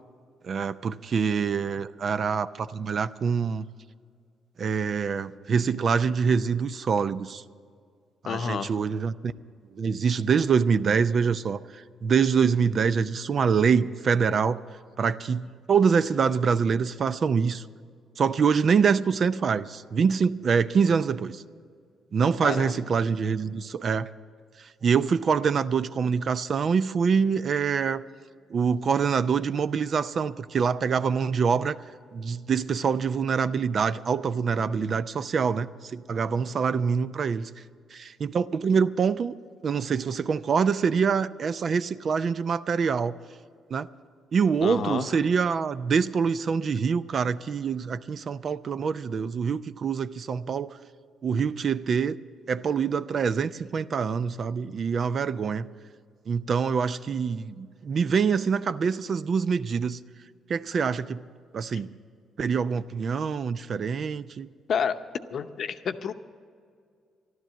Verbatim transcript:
é, porque era para trabalhar com é, reciclagem de resíduos sólidos. A gente Aham. hoje já tem, já existe desde dois mil e dez, veja só, desde dois mil e dez já existe uma lei federal para que todas as cidades brasileiras façam isso. Só que hoje nem dez por cento faz, vinte e cinco, é, quinze anos depois. Não faz a Caramba. reciclagem de resíduos. É. E eu fui coordenador de comunicação e fui é, o coordenador de mobilização, porque lá pegava mão de obra de- desse pessoal de vulnerabilidade, alta vulnerabilidade social, né? Você pagava um salário mínimo para eles. Então, o primeiro ponto, eu não sei se você concorda, seria essa reciclagem de material, né? E o outro Aham. seria a despoluição de rio, cara, que aqui em São Paulo, pelo amor de Deus, o rio que cruza aqui São Paulo, o rio Tietê, é poluído há trezentos e cinquenta anos, sabe? E é uma vergonha. Então, eu acho que me vem assim na cabeça essas duas medidas. O que é que você acha que, assim, teria alguma opinião diferente? Cara, pro,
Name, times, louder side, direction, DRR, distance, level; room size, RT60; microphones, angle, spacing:
voice 1, 0.4-3.7 4.6-7.4 8.2-9.3 9.8-14.6 15.0-17.6 18.2-21.4 22.1-24.1 24.8-28.0 28.5-31.8 32.1-37.5 37.9-39.4 39.6-43.1 43.7-43.9 44.3-50.8 51.2-52.2 52.5-55.7 56.3-60.0 60.5-61.2 61.5-61.9 62.4-64.5, right 6 dB, 50° right, 14 dB, 0.5 m, -25 dB
voice 2, 8.3-8.7 22.4-22.9 44.6-45.1 64.7-65.0 65.3-66.1, left 7 dB, 60° left, 9 dB, 0.7 m, -29 dB
12.5 x 12.0 x 7.5 m, 2.1 s
cardioid pair, 90°, 0 cm